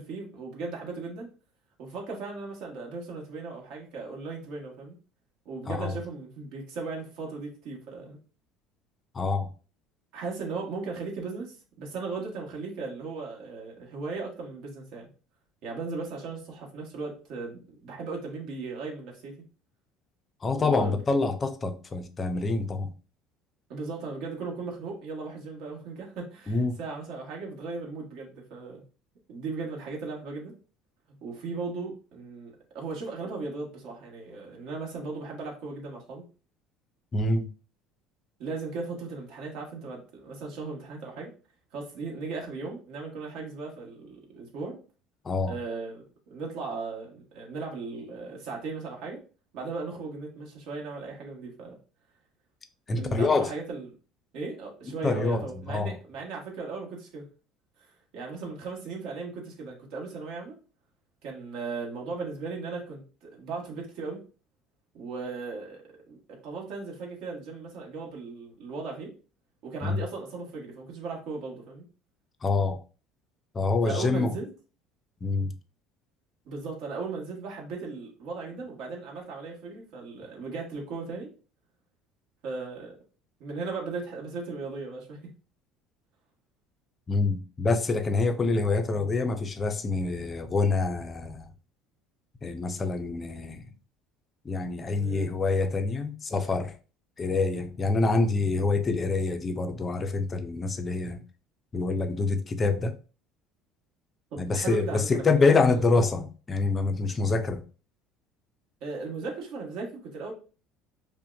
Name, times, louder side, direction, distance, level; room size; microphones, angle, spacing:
voice 1, 0.0-1.3 1.8-4.9 5.4-8.2 10.1-15.1 15.6-19.4 20.5-21.0 23.7-28.8 29.3-30.5 31.2-36.3 38.4-41.3 41.7-44.8 45.5-49.2 49.5-51.8 52.9-53.9 54.3-57.3 57.8-57.9 58.1-60.5 61.2-64.2 64.9-65.8 66.1-69.1 69.6-71.8 73.8-74.5 76.4-81.3 82.4-83.0 83.4-85.3 94.9-95.3 104.3-105.8 108.8-110.3, right 4 dB, 60° right, 1.3 m, -37 dB
voice 2, 5.7-6.0 9.1-9.5 20.4-22.9 26.5-26.8 37.1-37.5 45.2-45.6 52.9-53.5 55.0-55.4 55.7-56.0 69.8-70.0 72.4-72.8 73.5-74.4 75.2-75.5 87.1-91.5 92.4-93.7 94.4-96.8 97.2-101.2 101.7-103.0 104.4-107.6, left 3 dB, 20° left, 0.4 m, -26 dB
5.4 x 2.1 x 2.5 m
cardioid pair, 155°, 0 cm